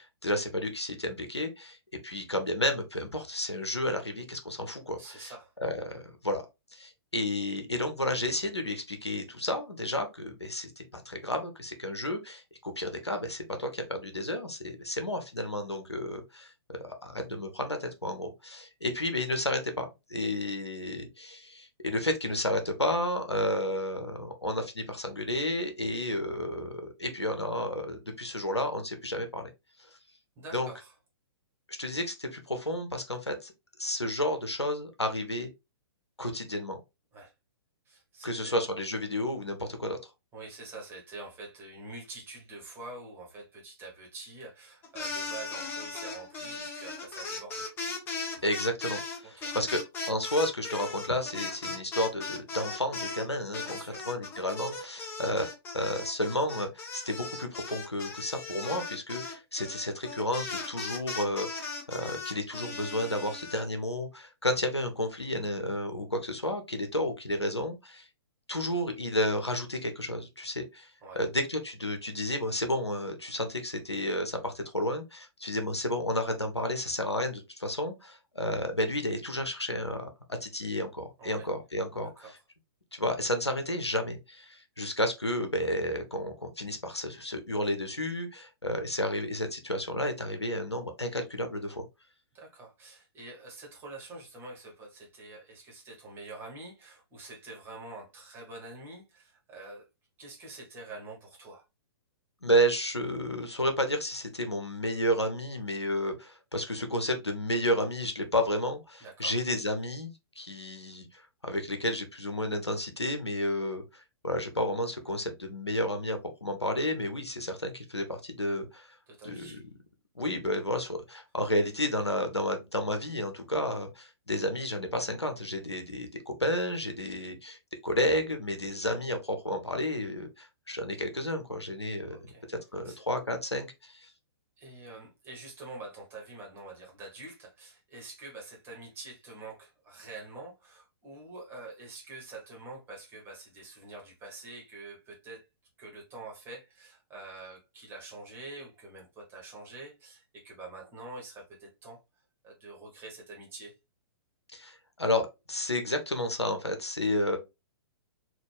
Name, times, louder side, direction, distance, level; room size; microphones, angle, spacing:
voice 1, 0.0-1.8 2.0-5.3 5.6-6.4 6.7-12.4 12.8-19.8 20.1-29.5 30.5-30.7 31.7-33.5 33.8-35.5 36.2-36.8 38.2-40.0 48.4-53.8 54.0-55.5 55.7-68.1 68.5-70.9 71.1-80.1 80.4-82.4 82.9-91.8 102.4-118.9 119.2-119.6 120.1-132.2 132.5-134.1 154.5-157.4, left 1 dB, 85° left, 0.9 m, -31 dB
voice 2, 5.0-5.5 30.3-30.9 37.1-37.3 37.8-38.5 40.3-47.7 49.2-49.5 53.6-54.1 71.0-71.2 81.2-81.5 82.2-82.4 92.3-99.9 100.2-101.6 105.5-105.7 109.0-109.4 119.1-119.6 132.1-132.5 132.8-133.0 134.6-145.5 145.8-152.0 152.4-153.7, right 2 dB, 15° right, 1.5 m, -46 dB
sound 1, 44.8-53.3 53.5-63.6, left 4 dB, 15° left, 1.0 m, -38 dB
4.0 x 2.6 x 3.4 m
figure-of-eight pair, 120°, 14 cm